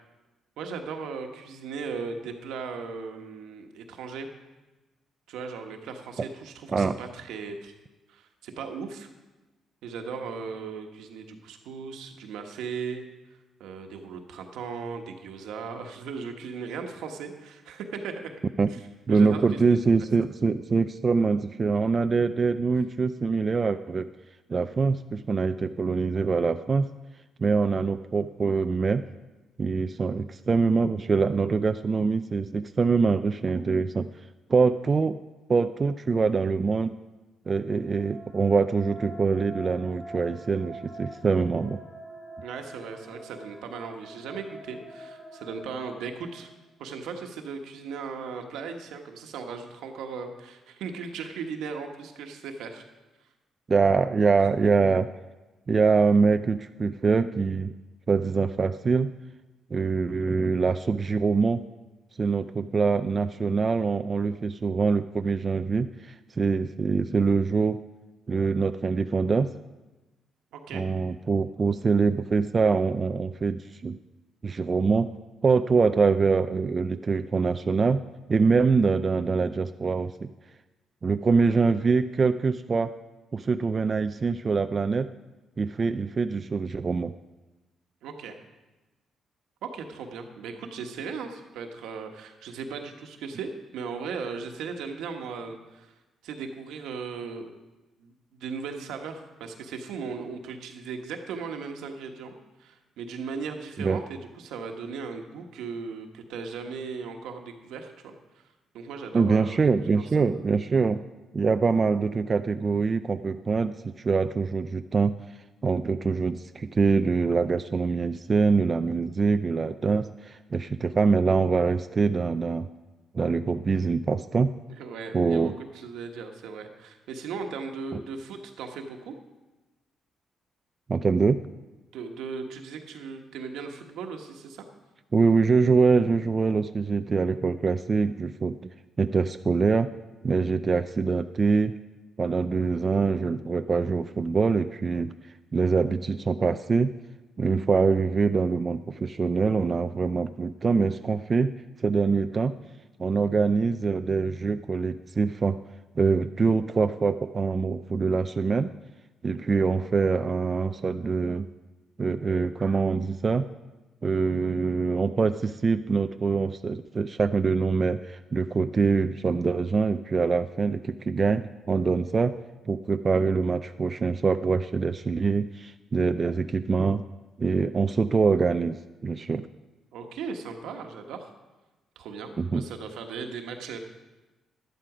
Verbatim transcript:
Moi, j'adore euh, cuisiner euh, des plats euh, étrangers. Tu vois, genre les plats français et tout, je trouve que c'est Ah, pas très. C'est pas ouf. Et j'adore euh, cuisiner du couscous, du mafé, euh, des rouleaux de printemps, des gyoza. Je cuisine rien de français. Mais de nos j'adore côtés, cuisiner. c'est c'est- c'est- c'est extrêmement différent. On a des, des nourritures similaires avec la France, puisqu'on a été colonisé par la France, mais on a nos propres mets qui sont extrêmement, parce que la- notre gastronomie, c'est c'est extrêmement riche et intéressant. Partout, partout tu vas dans le monde, et, et- et on va toujours te parler de la nourriture haïtienne, parce que c'est extrêmement bon. Ouais, c'est vrai, c'est vrai que ça donne pas mal envie. J'ai jamais goûté. Ça donne pas mal envie. Bah écoute, prochaine fois, j'essaie de cuisiner un, un plat haïtien. Comme ça, ça me rajoutera encore euh, une culture culinaire en plus que je sais faire. Il y a, il y a, il y a, il y a un mets que tu peux faire qui, soi-disant facile. Euh, la soupe giromont, c'est notre plat national. On, on le fait souvent le premier janvier. C'est, c'est, c'est le jour de notre indépendance. Ok. On- pour, pour célébrer ça, on, on- on fait du soupe giromont partout à travers euh, le territoire national et même dans, dans, dans la diaspora aussi. Le premier janvier, quel que soit où se trouve un Haïtien sur la planète, il fait, il fait du soupe giromont. Ok. Ok, trop bien. Bah écoute, j'essaierai, hein. Ça peut être. Euh, je sais pas du tout ce que c'est, mais en vrai, euh, j'essaierai. J'aime bien moi, euh, tu sais, découvrir euh, des nouvelles saveurs parce que c'est fou, mais on, on peut utiliser exactement les mêmes ingrédients, mais d'une manière différente et Ben, du coup, ça va donner un goût que que t'as jamais encore découvert, tu vois. Donc moi, j'adore, Bien euh, sûr, bien j'adore ça. sûr, bien sûr. Il y a pas mal d'autres catégories qu'on peut prendre. Si tu as toujours du temps, on peut toujours discuter de la gastronomie haïtienne, de la musique, de la danse, et cetera. Mais là, on va rester dans, dans, dans le hobbies and passe-temps. Ouais, il y a Pour... beaucoup de choses à dire, c'est vrai. Mais sinon, en termes de de foot, t'en fais beaucoup? En termes de... De, de, tu disais que tu t'aimais bien le football aussi, c'est ça? Oui, oui, je jouais, je jouais lorsque j'étais à l'école classique, du foot interscolaire, mais j'étais accidenté pendant deux ans, je ne pouvais pas jouer au football et puis les habitudes sont passées. Une fois arrivé dans le monde professionnel, on n'a vraiment plus de temps, mais ce qu'on fait ces derniers temps, on organise euh, des jeux collectifs euh, deux ou trois fois par- en- au cours de la semaine et puis on fait un sorte de, euh, euh, comment on dit ça? Euh, on participe, notre, on se- chacun de nous met de côté une somme d'argent et puis à la fin, l'équipe qui gagne, on donne ça pour préparer le match prochain, soit pour acheter des souliers, des, des équipements et on s'auto-organise, bien sûr. Ok, sympa, j'adore. Trop bien. Bah, Mhm. ça doit faire des, des matchs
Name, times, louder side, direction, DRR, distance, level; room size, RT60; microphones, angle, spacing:
voice 1, 0.6-4.3 5.3-7.7 8.1-9.1 9.8-13.0 13.6-18.3 18.7-18.8 19.1-20.1 42.4-46.5 46.8-52.8 54.6-54.7 70.5-70.8 88.0-88.4 89.6-95.9 96.2-97.5 98.0-108.1 108.7-109.6 109.9-110.0 124.8-129.1 131.9-134.7 179.9-181.3 181.9-183.8, right 5 dB, 85° right, 4 dB, 1.3 m, -37 dB
voice 2, 19.1-24.1 24.5-26.9 27.4-29.0 29.6-34.1 34.5-35.2 35.5-36.9 37.5-41.8 53.7-55.1 55.7-57.7 58.1-59.2 59.7-61.6 62.2-67.8 68.3-69.5 70.7-74.0 74.4-75.1 75.4-78.0 78.3-80.3 81.0-82.9 83.3-85.1 85.6-87.1 103.8-104.0 109.1-111.0 111.3-115.2 115.6-122.7 123.1-124.5 125.1-125.5 127.9-128.0 130.9-131.4 135.1-138.7 139.0-139.9 140.2-141.7 142.2-145.1 145.5-146.9 147.4-151.5 151.8-152.6 153.0-155.6 156.0-158.7 159.2-161.5 162.0-163.5 164.0-172.3 172.7-177.0 177.4-179.5 182.4-182.7, right 4 dB, 35° right, 9 dB, 0.4 m, -24 dB
sound 1, 37.6-46.8, right 2 dB, 25° left, 5.2 m, -45 dB
11.5 x 11.0 x 5.0 m, 1.1 s
cardioid pair, 90°, 0 cm